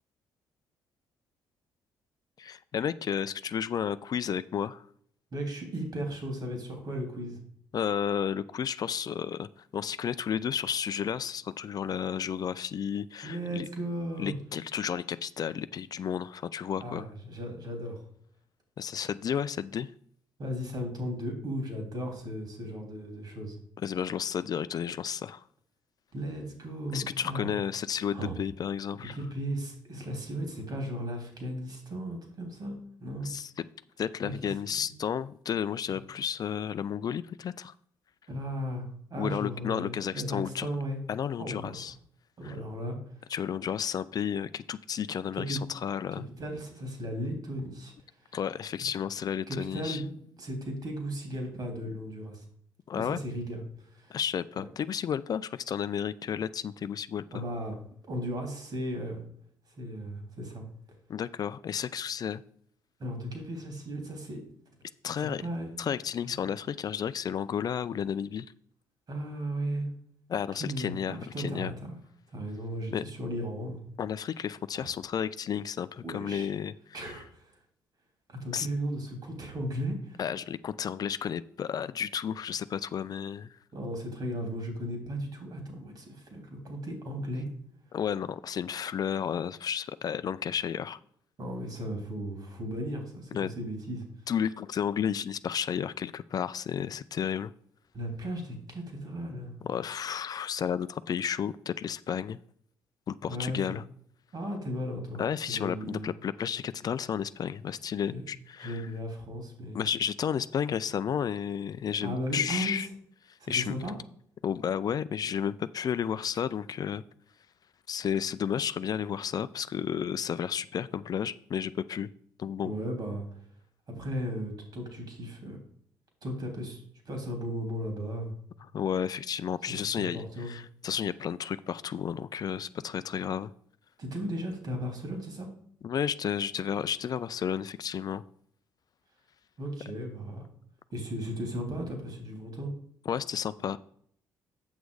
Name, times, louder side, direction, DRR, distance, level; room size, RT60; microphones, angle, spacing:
voice 1, 2.4-4.8 7.7-13.7 14.2-17.1 18.8-19.9 23.8-25.4 26.9-29.2 33.2-33.7 34.0-37.7 39.2-40.7 41.1-41.9 42.4-42.5 43.3-46.2 48.3-50.0 52.9-53.2 54.1-57.4 61.1-62.4 65.0-65.4 65.8-68.5 70.3-71.7 72.9-73.0 74.0-77.2 78.5-78.7 80.2-83.6 87.9-91.0 93.3-93.5 94.3-97.5 99.6-102.4 103.1-103.8 105.2-108.8 109.7-112.9 113.3-113.7 114.4-117.0 117.9-122.1 122.4-122.7 128.6-133.5 135.8-138.2 143.1-143.8, left 8 dB, 50° left, 15 dB, 0.4 m, -32 dB
voice 2, 5.3-7.4 13.2-14.4 16.8-18.0 20.4-23.6 26.1-27.5 28.1-28.4 28.9-32.7 33.0-33.3 34.2-34.3 34.7-35.0 38.3-41.0 41.4-41.9 42.4-43.0 45.4-45.6 46.4-47.9 48.2-48.3 49.5-50.1 50.4-52.4 53.0-53.6 53.9-54.2 54.6-54.7 57.3-57.7 58.0-59.2 59.8-60.6 63.0-64.4 65.1-65.8 69.1-69.9 70.6-72.0 72.3-73.8 74.7-74.9 76.0-76.5 76.9-77.5 78.3-80.2 83.7-87.5 91.4-94.0 97.9-99.5 103.3-103.6 104.3-105.2 105.5-106.1 108.1-108.3 108.6-109.8 112.0-112.8 113.4-113.9 122.6-123.3 123.9-125.6 126.2-128.3 129.7-130.5 134.0-135.5 139.6-140.4 140.9-142.7, equal, 50° right, 3 dB, 3.3 m, -36 dB
8.1 x 6.2 x 4.8 m, 0.64 s
supercardioid pair, 65°, 9 cm